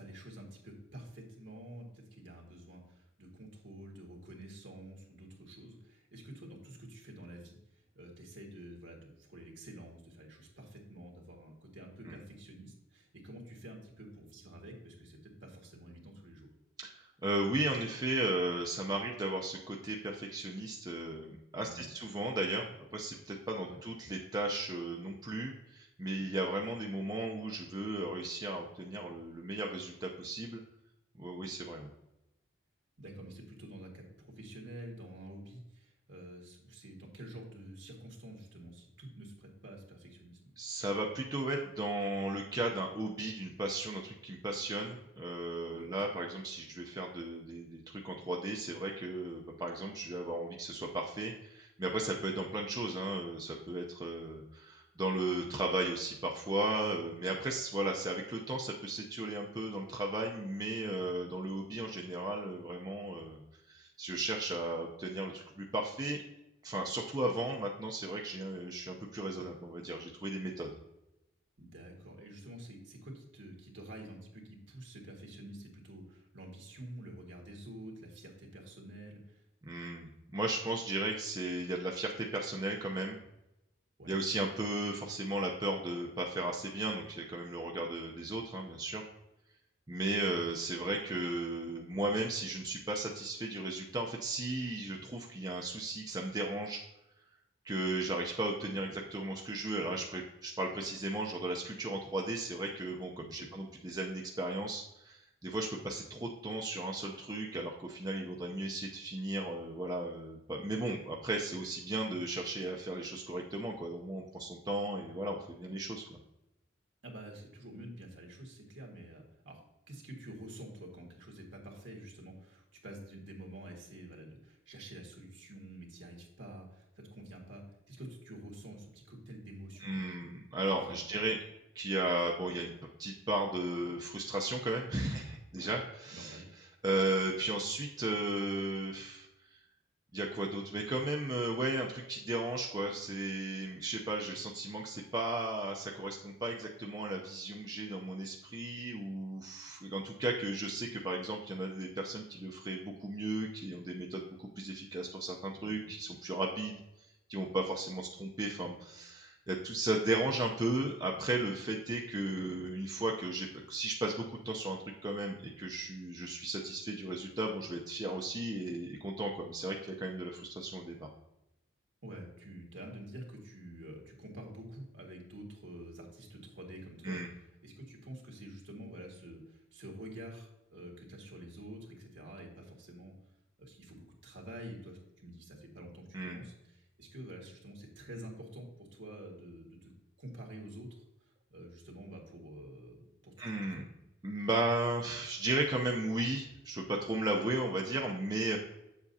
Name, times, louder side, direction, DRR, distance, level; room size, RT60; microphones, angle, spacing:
voice 1, 0.0-7.6 8.0-16.5 21.5-21.9 23.6-23.8 33.0-40.4 45.7-45.9 69.3-69.5 71.6-79.4 84.0-84.1 98.6-99.0 103.2-103.3 117.0-119.6 119.9-130.3 130.8-131.0 135.6-135.7 136.1-136.5 155.5-156.0 172.0-177.2 177.6-183.1 183.6-189.9 190.2-191.0 191.5-193.8, right 1 dB, 75° right, 0 dB, 1.8 m, -49 dB
voice 2, 16.8-30.6 31.2-31.9 40.6-63.4 63.7-66.2 66.6-70.7 79.6-83.2 84.1-89.0 89.9-96.8 97.6-116.2 129.8-131.4 131.7-132.7 133.0-136.4 136.8-139.3 140.1-156.8 157.3-171.1 177.0-177.3 186.1-186.4 193.4-193.8 194.2-198.6, right 2 dB, 20° right, 0 dB, 0.6 m, -35 dB
7.7 x 7.3 x 2.7 m, 0.89 s
head